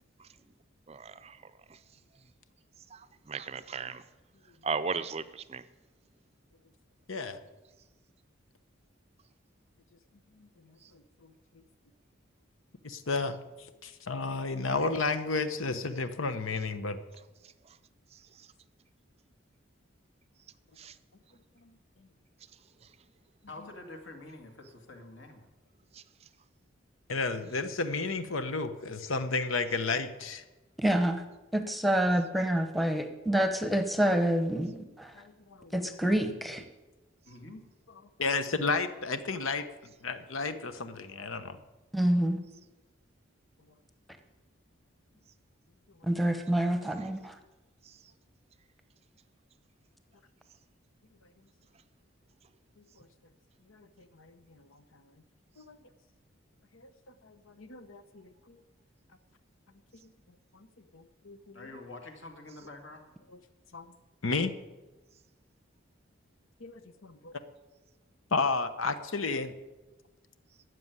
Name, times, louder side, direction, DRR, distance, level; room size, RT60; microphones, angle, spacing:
voice 1, 0.9-1.8 2.9-4.1 4.6-5.6 10.8-10.9 17.1-17.8 18.1-18.5 20.8-21.0 22.8-22.9 25.9-26.3 47.0-47.1 47.8-48.1, right 5 dB, 30° right, 13 dB, 0.5 m, -38 dB
voice 2, 7.1-7.4 10.4-10.5 12.8-13.4 13.8-17.0 27.1-30.4 35.2-35.9 38.2-39.7 40.0-41.6 53.7-54.7 55.6-55.8 56.7-56.8 57.2-58.5 60.9-61.7 63.7-63.8 64.2-64.5 66.6-67.3 68.3-69.5, left 3 dB, 85° left, 10 dB, 0.9 m, -32 dB
voice 3, 23.5-25.5 37.3-37.6 61.5-63.0, left 2 dB, 70° left, 4 dB, 2.3 m, -47 dB
voice 4, 30.8-31.2 31.5-35.1 35.7-36.6 41.9-42.4 46.0-47.3, right 1 dB, ahead, 7 dB, 0.9 m, -27 dB
13.0 x 7.7 x 9.6 m, 1.1 s
head